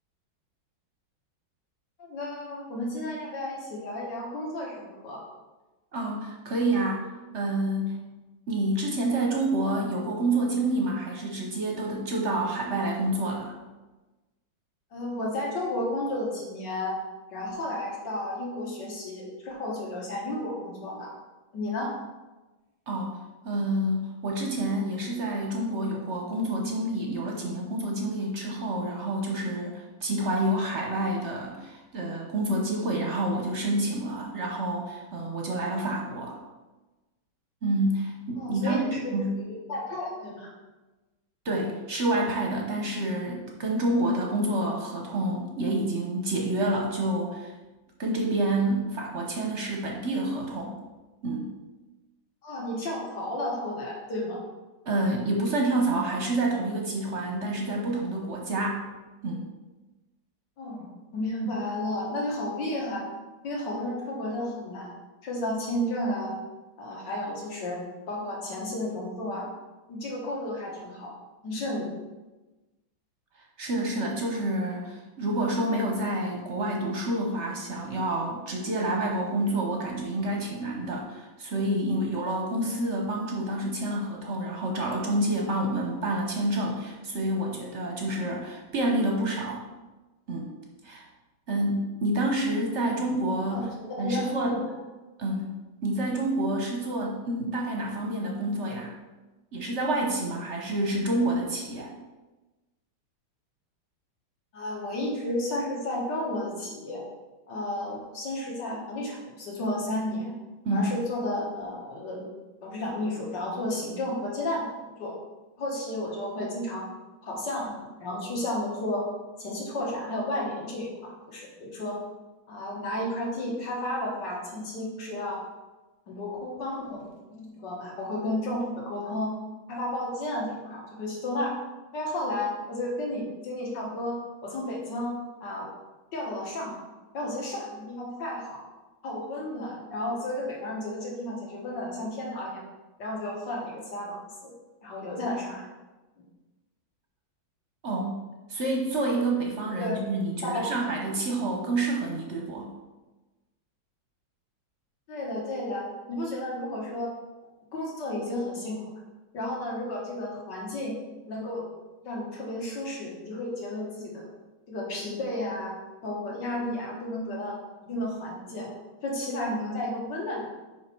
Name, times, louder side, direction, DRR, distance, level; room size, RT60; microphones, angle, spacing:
voice 1, 2.0-5.2 14.9-17.0 17.3-21.1 21.5-21.9 38.4-40.5 52.4-54.4 60.6-60.9 61.1-63.1 63.4-64.9 65.2-66.4 66.8-69.5 69.9-71.1 71.4-71.9 93.5-94.8 104.5-107.1 107.5-110.3 110.7-112.2 112.6-114.7 115.0-115.1 115.6-116.8 117.2-119.1 119.4-120.9 121.3-122.0 122.5-125.4 126.1-127.0 127.3-129.3 129.7-131.5 131.9-135.7 136.1-136.8 137.1-138.6 139.0-142.6 143.0-144.5 144.8-145.7 149.8-150.0 150.4-150.7 155.1-157.1 157.7-158.8 159.3-160.9 161.3-161.7 162.0-164.3 164.7-165.7 166.0-167.6 167.8-168.8 169.0-170.5, left 1 dB, 60° left, -3 dB, 2.1 m, -32 dB
voice 2, 5.9-8.0 8.5-13.5 22.9-23.2 23.4-36.4 37.6-39.4 41.4-47.5 48.0-50.8 51.2-51.5 54.8-58.8 59.2-59.4 73.6-89.6 90.3-90.5 90.8-91.1 91.5-93.7 94.0-94.6 95.2-98.9 99.5-101.9 110.6-110.9 147.8-148.2 148.5-152.7, right 1 dB, 50° right, 0 dB, 0.9 m, -28 dB
5.7 x 5.3 x 4.5 m, 1.1 s
omnidirectional pair, 2.2 m